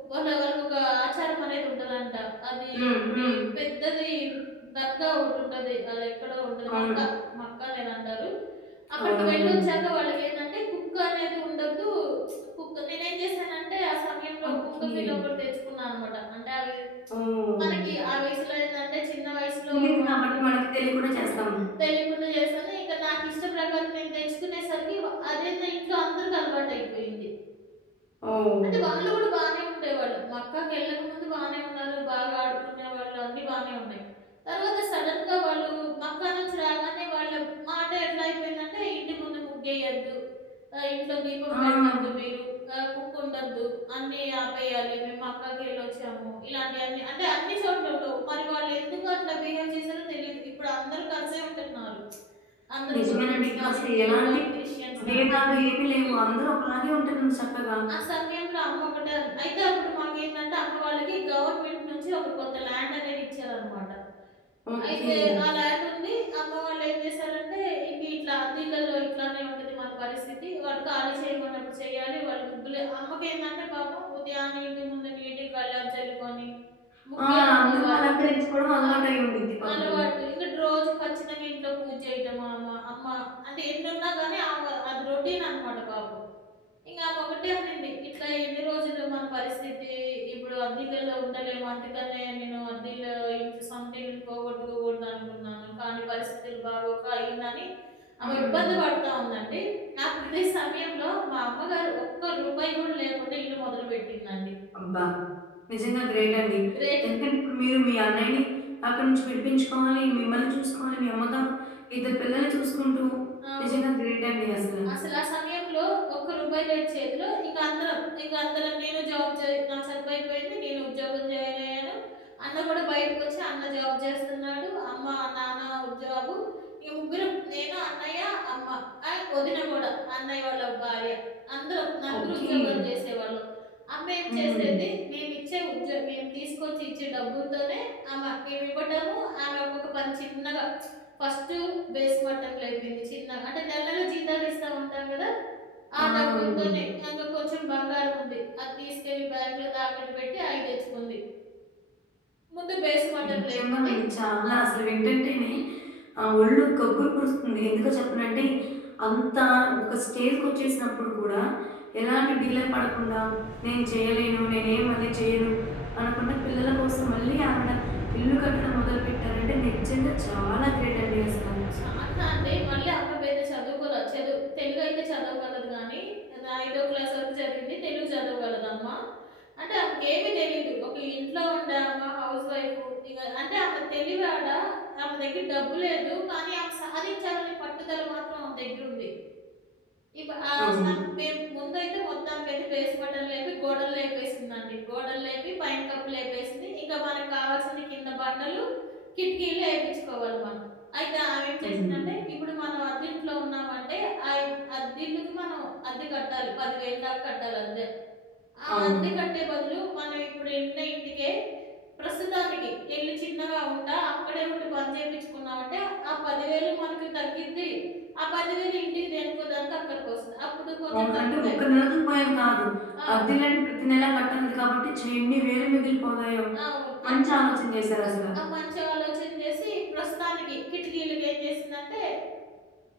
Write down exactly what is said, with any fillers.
వాళ్ళ వాళ్ళకొక ఆచారం అనేది ఉంటదంట. అది హ్మ్. ఈ హ్మ్. పెద్దది దర్గా ఒకటుంటది. అదెక్కడో ఉంటది. మక్కా, అవును. మక్కా అనేదంటారు. అక్కడికి అవునవునండి. వెళ్ళొచ్చాక వాళ్ళకేందంటే కుక్క అనేది ఉండొద్దు. కుక్క నేనేం చేశానంటే ఆ సమయంలో కుక్క ఓకే. పిల్ల ఒకటి తెచ్చుకున్నా అనమాట. అంటే అవి మనకి ఓహ్! ఆ వయసులో ఏందంటే చిన్న వయసులో చిన్నది కాబట్టి మనకి మనకు తెలియకుండా చేస్తాము. తెలియకుండా చేశాను. ఇంక నాకిష్ట ప్రకారం నేను తెచ్చుకునేసరికి వ అదేందో ఇంట్లో అందరికి అలవాటయిపోయింది. అంటే ఓహ్! వాళ్ళు గూడా బానే ఉండేవాళ్ళు. మక్కాకెళ్ళక ముందు బానే ఉన్నారు. బాగా ఆడుకునేవాళ్ళు. అన్నీ బానే ఉన్నాయి. తర్వాత సడెన్‌గా వాళ్ళు మక్కా నుంచి రాగానే వాళ్ళ మాట ఎట్లా అయిపోయిందంటే, ఇంటి ముందు ముగ్గేయొద్దు. ఆహ్, ఇంట్లో దీపం ఆ! పెట్టొద్దు మీరు. ఆహ్, కుక్కుండొద్దు. అన్నీ ఆపేయాలి. మేము మక్కాకెళ్ళొచ్చాము. ఇలాంటియన్నీ అంటే అన్ని చోట్ల ఉండవు. మరి వాళ్ళెందుకు అట్లా బిహేవ్ చేశారో తెలీదు. ఇప్పుడు అందరూ కలిసే ఉంటున్నారు. అందరూ నిజమేనండి. ముస్లిమ్స్ గానీ, ఇక్కడసలు హిందువులు ఎలాంటి గానీ, క్రిస్టియన్స్ గానీ. భేదాలు ఏమి లేవు. హ్మ్. అందరూ ఒకలాగే ఉంటున్నారు చక్కగా. ఆ సమయంలో అమ్మ ఒకటే అన్ అయితే అప్పుడు మాకేందంటే అమ్మ వాళ్ళకి గవర్నమెంట్ నుంచి ఒక కొంత ల్యాండ్ అనేది ఇచ్చారనమాట. ఓకే. అయితే ఆ ల్యాండ్ ఉంది. అమ్మ వాళ్ళేం చేశారంటే, ఇంక ఇట్లా అద్దిళ్ళలో ఇట్లానే ఉంటది మన పరిస్థితి. వాళ్ళు ఖాళీ చేయమన్నప్పుడు చేయాలి. వాళ్ళు ముగ్గులే అమ్మకేందంటే పాపం ఉదయాన్నే ఇంటి ముందు నీట్‌గా కల్లాపు చల్లుకొని, ఆ! అందరూ ముగ్గేసుకోవాలి. అలంకరించుకోవడం ఆ! అలవాటయ్యి ఉండిద్ది పాపం. అలవాటు. ఇంక రోజు ఖచ్చితంగా ఇంట్లో పూజ చేయటం అమ్మ అమ్మ అంటే ఎన్నున్నా గాని ఆమె అది రొటీన్ అనమాట పాపం. ఇంగ ఆమె ఒకటే అనింది. "ఇట్లా ఎన్ని రోజులు మన పరిస్థితి? ఇప్పుడు అద్దిల్లులో ఉండలేము. అందుకనే నేను అద్దిల్లు ఇంటి సొంత ఇల్లుని పోగొట్టుకోకూడదనుకున్నాను. కానీ పరిస్థితులు బాగోక అయిందని" ఆమె ఇబ్బంది హ్మ్. పడతా ఉందండి. నాకు అదే సమయంలో మా అమ్మగారు ఒక్క రూపాయి గూడా లేకుండా ఇల్లు మొదలుపెట్టిందండి. అబ్బా! నిజంగా గ్రేట్ అండి. గ్రేట్. ఎందుకంటే ఇప్పుడు మీరు మీ అన్నయ్యని అక్కడి నుంచి విడిపించుకోవాలి, మిమ్మల్ని చూసుకోవాలి, మీ అమ్మగారు ఇద్దరు పిల్లల్ని చూసుకుంటూ అవును. నిజంగా గ్రేట్ అండి అసలు. అసలు ఆ సమయంలో ఒక్క రూపాయి లేదు చేతిలో. ఇంక అందరం, ఇంక అందరం నేను జాబ్ చే నా చదువయిపోయింది. నేను ఉద్యోగం జాయిన్ అయ్యాను. అన్న గూడా బయటకొచ్చి అన్న జాబ్ చేస్తున్నాడు. అమ్మ, నాన్న జాబు. ఇగ ముగ్గురం నేను, అన్నయ్య, అమ్మ. ఆహ్, వదిన గూడా అన్నయ్య వాళ్ళ భార్య. అందరం నలుగురు ఓకే. ఉద్యోగాలు చేసేవాళ్ళం. అమ్మ ఏం హ్మ్. చేసేది మేమిచ్చే ఉద్యో మేము తీసుకొచ్చి ఇచ్చే డబ్బులతోనే ఆమె మేమివ్వటము, ఆమె ఒక్కొక్క పని చిన్నగా ఫస్టు బేస్ మట్టంలో చిన్నగా. అంటే నెల నెల జీతాలిస్తా ఉంటాం గదా! ఆ ఆ! డబ్బులతోనే ఇంక కొంచెం బంగారం ఉంది. అది తీసుకెళ్ళి బ్యాంక్‌లో తాకట్టు పెట్టి అయి తెచ్చుకుంది. ముందు బేస్ మట్టం నిజంగా లేపింది. అండి. చాలా ఆ! అసలు వింటుంటేనే హ్మ్. ఆహ్, ఒళ్ళు గగ్గురు పుడుస్తుంది. ఎందుకో చెప్పనంటే అంత ఒక స్టేజ్‌కొచ్చేసినప్పుడు కూడా ఎలాంటి డీలే పడకుండా నేను చేయలేను, నేనేం మళ్ళీ చేయను అనకుండా పిల్లల కోసం మళ్ళీ ఆవిడ ఇల్లు కట్టడం మొదలుపెట్టారంటే నిజంగా చాలా గ్రేట్ అండి అసల. చాలా అంటే మళ్ళీ అమ్మ పెద్ద చదువుకోల చదువు తెలుగయితే చదవగలదు గానీ, అది ఐదో క్లాస్ వరకు చదివింది. తెలుగు చదవగలదమ్మ. అంటే ఆమెకేమి తెలీదు. ఒక ఇంట్లో ఉండే ఆమె హౌస్ వైఫు. ఇగ అంటే ఆమె తెలివాడ ఆమె దగ్గర డబ్బు లేదు. కానీ ఆమె సాధించాలనే పట్టుదల మాత్రం ఆమె దగ్గరుంది. ఇప్ ఆహ్, అవును. సం మేము ముందైతే మొత్తానికైతే బేస్ బటన్ లేపి గోడలు లేపేసిందండి. గోడలు లేపి పైన కప్పు లేపేసింది. ఇంకా మనకు కావాల్సింది కింద బండలు, కిటికీలు ఏపిచ్చుకోవాలి మనం. అయితే ఆమేం హ్మ్. చేసిందంటే, ఇప్పుడు మనం అద్దింట్లో ఉన్నామంటే, ఆహ్, అద్దిల్లుకి మనం అద్దె కట్టాలి. పది వేలు దాకా కట్టాలి అద్దె. ఆ అవును. అద్దె కట్టే బదులు మనం ఇప్పుడు ఉన్న ఇంటికే ప్రస్తుతానికి ఎళ్లి చిన్నగా ఉంటా, అక్కడే ఉండి పని చేపించుకున్నామంటే, ఆ పది వేలు మనకి తగ్గిద్ది. ఆ పది వేలు ఇంటికి దేనికో దానికి అక్కడికొస్తది. అప్పుడు కొంచెం అవును. అంటే తక్కువే. ఒక్క నెలతో పోయేది కాదు. ఆ! అద్దెలంటే ప్రతి నెల కట్టాలి కాబట్టి చే ఎన్ని వేలు మిగిలిపోతాయో. అవును. మంచి అట్లా ఆలోచన చేశారసల. ఆ మంచి ఆలోచన చేసి ప్రస్తుతానికి కిటికీలకి ఏం చేసిందంటే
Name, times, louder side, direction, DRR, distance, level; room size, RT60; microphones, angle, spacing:
voice 1, 0.0-7.1 7.3-8.3 8.9-12.2 12.6-16.9 17.6-20.4 21.1-21.4 21.8-27.3 28.6-34.0 34.5-40.2 40.7-52.0 52.7-55.3 56.0-56.2 57.9-64.0 64.8-76.5 77.0-78.1 78.8-79.1 79.6-86.2 86.8-97.7 98.2-104.5 106.6-107.1 110.1-110.2 113.4-113.9 114.8-126.4 126.8-131.2 131.5-133.4 133.9-140.7 141.2-145.4 145.9-151.2 152.5-154.0 155.5-155.8 158.6-158.8 171.7-189.1 190.1-198.7 199.2-200.6 200.9-207.9 208.5-211.4 212.0-217.8 218.1-221.6 223.0-223.3 226.5-227.3 228.0-232.1, equal, 25° right, -7 dB, 0.7 m, -30 dB
voice 2, 2.7-3.4 6.7-7.0 9.0-9.7 14.4-15.2 17.1-17.9 19.7-21.6 28.2-28.9 41.5-42.1 52.9-54.4 55.0-57.8 64.7-65.4 77.2-80.0 98.2-98.7 104.7-105.1 105.7-106.6 107.0-108.5 108.8-113.2 113.6-114.9 132.1-132.8 134.3-134.8 145.9-146.8 153.2-163.3 163.6-165.5 166.0-171.6 190.6-190.9 201.6-202.1 208.7-209.0 220.9-226.5 227.0-228.3, equal, 15° left, -7 dB, 0.8 m, -26 dB
sound 1, 162.4-172.8, equal, 45° right, 1.1 m, -33 dB
2.2 x 2.2 x 3.2 m, 1.4 s
head